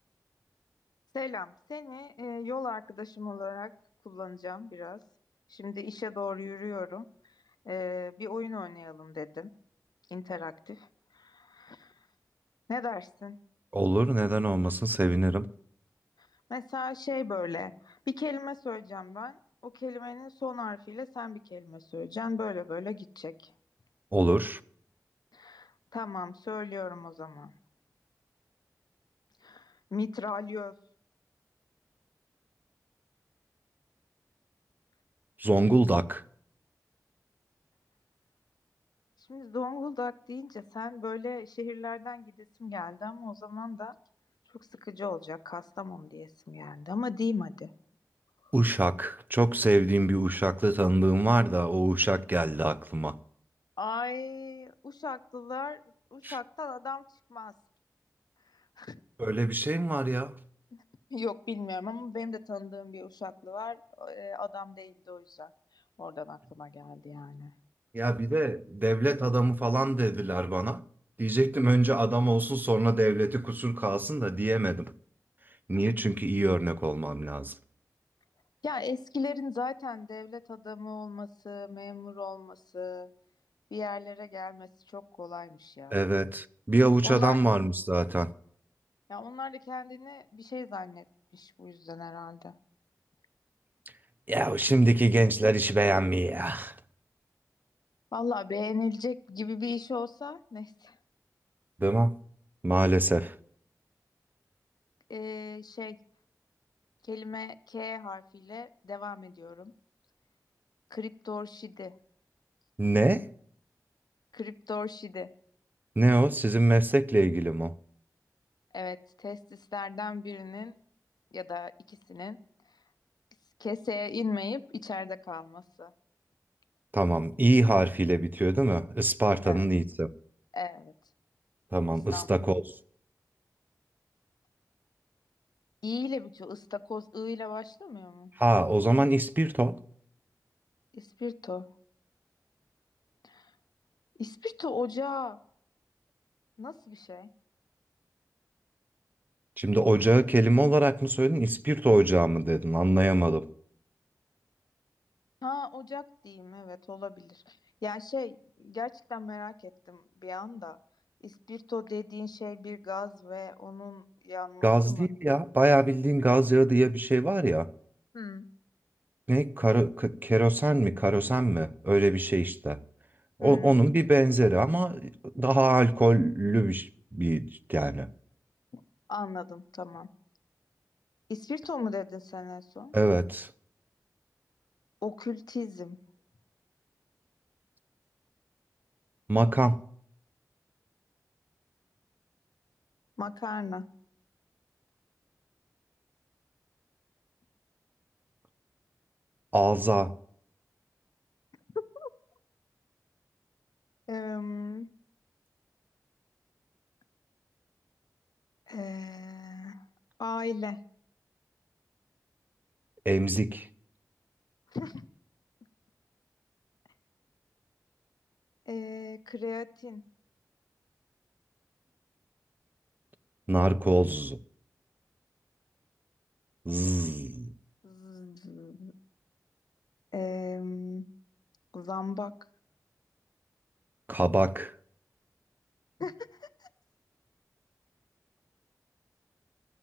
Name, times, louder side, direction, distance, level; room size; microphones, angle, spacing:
voice 1, 1.1-3.7 4.0-5.0 5.5-7.0 7.6-9.5 10.1-10.9 11.1-11.9 12.7-13.3 16.5-23.5 25.3-27.5 29.4-30.7 39.3-43.9 44.8-47.7 48.4-48.5 53.8-55.8 56.1-57.0 57.3-57.5 58.8-59.0 61.1-65.5 66.0-67.5 78.6-83.1 83.7-86.0 87.0-87.4 89.1-91.0 91.3-92.5 98.1-101.0 105.1-106.0 107.1-109.7 110.9-111.9 114.3-115.3 118.7-120.7 121.3-122.4 123.6-125.9 129.4-129.6 130.5-130.9 132.1-132.3 135.8-138.3 140.9-141.7 143.2-143.5 144.2-145.4 146.6-147.3 155.4-157.6 157.8-160.8 161.2-165.1 168.1-168.4 173.4-173.8 178.7-178.8 179.1-180.1 181.3-182.9 185.0-186.0 193.2-193.8 201.7-202.1 204.1-204.9 208.7-209.8 210.2-210.8 214.7-215.0 218.7-220.0 227.8-228.9 230.1-231.1 231.7-232.3 236.0-236.1 236.4-236.7, left 4 dB, 90° left, 0.6 m, -37 dB
voice 2, 13.7-15.5 24.1-24.6 35.4-36.2 48.5-53.2 56.2-56.4 59.2-60.4 67.9-70.8 71.2-74.9 75.7-77.5 85.9-88.3 94.3-96.7 101.8-102.2 102.6-103.3 112.8-113.3 116.0-117.7 126.9-130.1 131.7-132.6 138.4-139.8 149.6-153.4 164.6-167.7 169.3-172.8 173.4-178.1 182.9-183.5 189.3-189.9 199.5-200.1 213.1-213.7 223.5-224.4 226.7-227.5 234.1-234.7, right 1 dB, 30° right, 0.6 m, -24 dB
13.5 x 7.5 x 9.2 m
wide cardioid pair, 60°, 7 cm